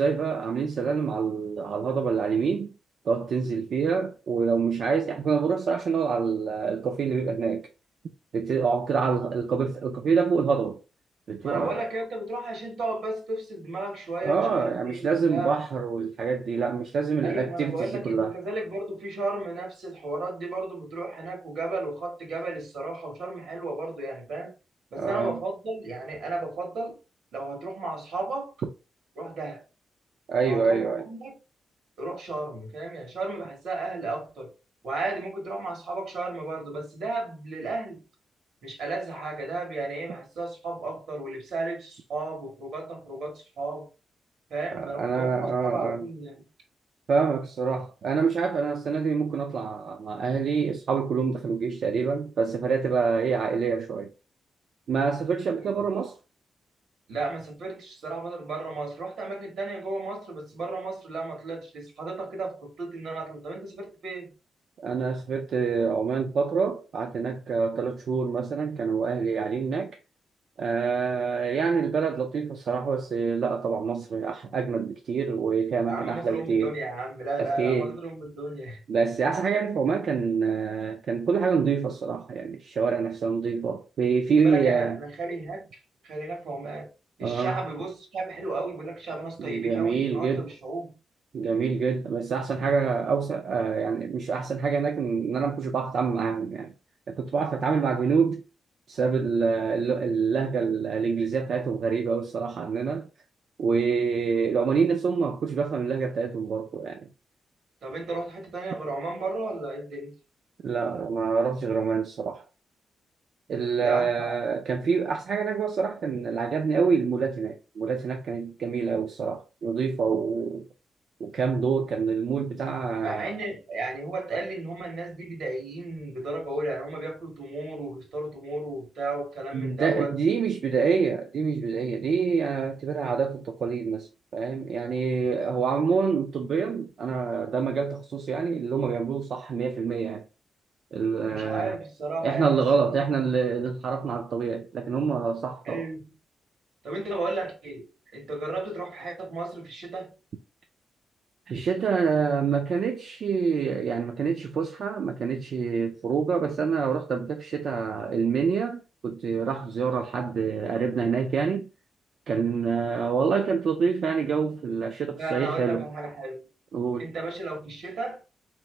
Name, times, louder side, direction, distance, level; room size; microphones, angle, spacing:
voice 1, 0.0-2.7 3.1-7.7 8.3-10.8 11.3-11.8 14.2-18.3 25.0-25.4 30.3-31.1 44.7-46.1 47.1-54.1 54.9-56.2 64.8-70.0 70.6-76.7 77.4-78.0 78.9-85.0 87.2-87.6 89.4-90.5 91.3-96.7 97.1-98.4 98.9-103.1 103.6-107.1 110.6-112.4 113.5-120.7 121.2-123.4 129.5-140.3 140.9-141.8 142.2-145.8 151.5-161.7 162.3-165.9 166.7-167.1, right 5 dB, 60° right, 0.4 m, -26 dB
voice 2, 11.4-15.6 17.2-24.5 24.9-27.0 27.3-28.5 29.1-29.6 30.4-31.3 32.0-34.5 34.8-38.0 38.6-43.9 44.5-46.5 55.6-55.7 57.1-64.3 75.8-78.8 84.4-86.9 87.2-91.0 92.6-92.7 107.8-110.1 113.8-114.3 123.0-130.2 141.3-143.1 145.6-146.1 146.8-150.1 165.2-166.4 167.0-168.2, right 2 dB, 80° right, 1.5 m, -34 dB
3.7 x 3.0 x 3.2 m
wide cardioid pair, 180°, 0 cm